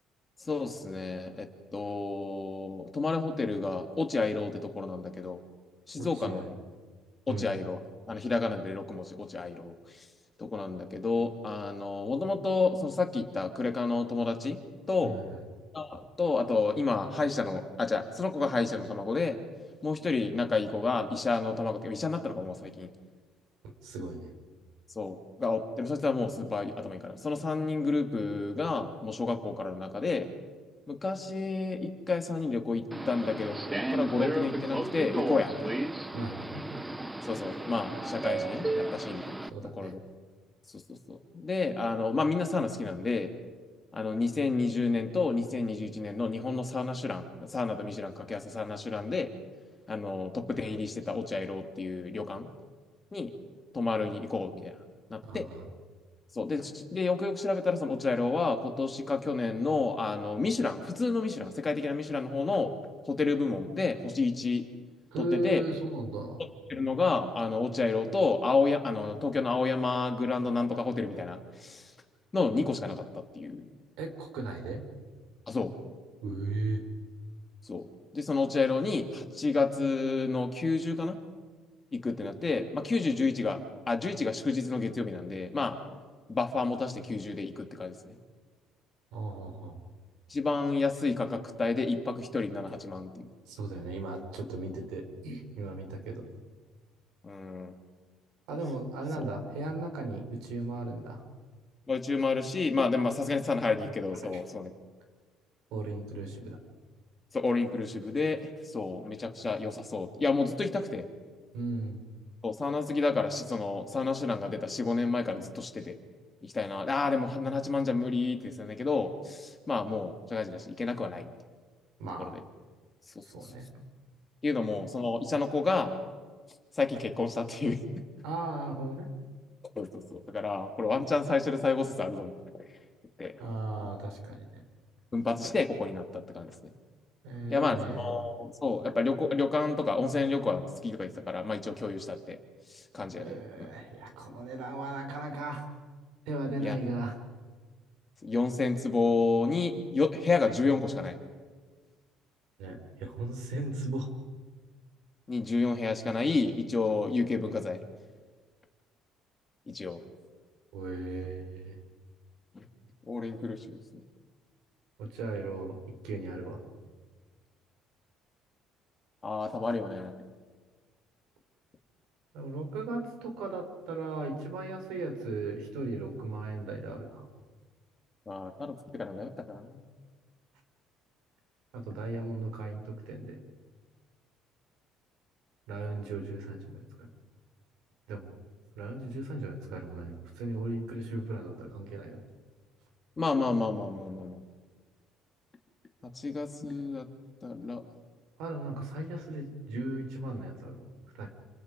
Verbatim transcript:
そうっすね。えっと、泊まるホテルが落合楼ってところなんだけど、静岡の落合。うん。落合楼、あのひらがなでろく文字、落合楼とこなんだけど、あの、もともと、そのさっき言ったクレカの友達と、はいはい。あと、あと、今、歯医者の、あ、じゃあ、その子が歯医者の卵で、もう一人仲いい子が医者の卵で、医者になったのかも、最近。すごいね。そう、がおって、そしたらもうスーパー頭いいから、そのさんにんグループが、もう小学校からの中で、昔、一回さんにん旅行行ったんだけど、そこからご、ろくねん行ってなくて、行こうや、みたいな。うん。そうそう、まあ、社会人やったし、みたいなそうだね。ところで。そうそうそう。で、あの、まあ、みんなサウナ好きなんで、あの、にせんにじゅうねんとにせんにじゅういちねんの日本のサウナシュラン、サウナとミシュラン掛け合わせサウナシュランで、あの、トップじゅう入りしてた落合楼っていう旅館に泊まるに行こうみたいな、なって、あそう。で、ちで、よくよく調べたら、その落合楼は今年か去年の、あの、ミシュラン、普通のミシュラン、世界的なミシュランの方のホテル部門で星いちあ。へ取ってえ、て、そうなんだ。取ってるのが、あの、落合楼と青山、あの、東京の青山グランドなんとかホテルみたいなのにこしかなかったっていう。え、国内で？あ、そう。ええ。そう。で、その落合楼にはちがつのきゅうじゅうかな行くってなって、まあ、きゅうじゅう、じゅういちが、あ、じゅういちが祝日の月曜日なんで、まあ、バッファー持たしてきゅうじゅうで行くって感じですね。ああ。一番安い価格帯で一泊一人なな、はちまんっていう。そうだよね。今ちょっと見てて、今見たけど。うん。あ、でも、あれなんだ。そう。部屋の中に宇宙もあるんだ。まあ、宇宙もあるし、まあでもまあさすがにサウナ入りに行くけど、そう、そうね。オールインクルーシブだ。そう、オールインクルーシブで、そう、めちゃくちゃ良さそう。いや、もうずっと行きたくて。うん。そうサウナ好きだからし、その、サウナ手段が出たよん、ごねんまえからずっとしてて、行きたいな。ああ、でもなな、はちまんじゃ無理って言ってたんだけど、まあもう、社会人だし行けなくはないっていうところで。まあ、そうそうそうそう。っそうね。ていうのも、その医者の子が最近結婚したっていう。ああ、なるほどね。そうそうそう。だから、これワンチャン最初で最後説あるぞって言って、ああ、確かにね。奮発してここになったって感じですね。いや、えー、いいまあ、そね。の、そう、やっぱり旅行、旅館とか温泉旅行は好きとか言ってたから、まあ一応共有したって感じやね。えー、いや、この値段はなかなか手は出いや、ないが。よんせん坪によ、部屋がじゅうよんこしかない。ね、よんせん坪。にじゅうよん部屋しかない、一応有形文化財。一応。えオールインクルーシブですね。ー、落合色一級にあるわ。ああ、たまあるよね。でもろくがつとかだったら一番安いやつひとりろくまん円台であるな。まあ、カード作ってから迷ったかな。あとダイヤモンド会員特典でラウンジをじゅうさんじまで使える。でも、ラウンジじゅうさんじまで使えるもんね。普通にオールインクルーシブプランだったら関係ないよね。まあまあまあまあまあまあまあ。はちがつだったら、あ、でもなんか最安でじゅういちまんのやつある。ふたり。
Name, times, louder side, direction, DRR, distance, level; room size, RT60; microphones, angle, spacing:
voice 1, 0.4-5.4 5.9-6.4 7.3-7.8 8.1-10.1 10.4-14.6 14.9-15.2 15.7-19.4 19.8-22.9 25.0-30.3 30.9-33.6 33.9-35.7 37.3-39.5 39.7-40.0 40.7-43.3 43.9-49.3 49.9-52.5 53.1-53.3 53.7-54.7 55.1-55.5 56.3-62.7 63.1-64.6 65.2-65.6 66.7-71.9 72.3-73.7 75.5-75.7 77.6-77.9 78.1-81.2 81.9-83.6 83.9-85.8 86.3-88.2 90.3-93.3 97.2-97.8 99.2-99.3 101.9-104.7 107.3-111.1 112.4-115.9 116.4-121.3 122.2-122.3 123.2-123.5 124.4-125.9 126.8-127.8 129.8-132.6 133.2-133.3 135.1-136.7 137.5-142.4 142.7-143.3 146.6-146.8 148.2-151.2 155.3-157.8 159.7-160.0 162.5-162.7 163.1-164.0 169.2-170.1 178.3-179.8 193.2-194.4 196.2-197.0 197.4-197.8, left 3 dB, 20° left, 4 dB, 2.4 m, -30 dB
voice 2, 6.0-6.5 7.3-7.5 15.0-15.4 23.8-24.3 36.1-36.7 39.5-39.9 55.2-55.6 65.1-66.4 74.0-74.9 76.2-76.8 89.1-89.8 93.5-96.3 98.5-101.2 105.7-106.6 111.5-112.0 122.0-122.4 123.2-123.7 128.2-129.1 133.4-134.6 137.2-138.1 143.2-145.7 146.3-147.2 152.6-154.1 160.7-161.8 165.0-165.8 166.0-166.6 172.3-177.3 181.7-183.4 185.7-187.1 188.1-188.4 188.8-192.2 198.4-201.3, right 2 dB, 80° right, 4 dB, 5.2 m, -36 dB
Subway metro underground, 32.9-39.5, right 2 dB, 10° right, 0.8 m, -34 dB
28.5 x 28.0 x 5.3 m, 1.4 s
cardioid pair, 140°, 0 cm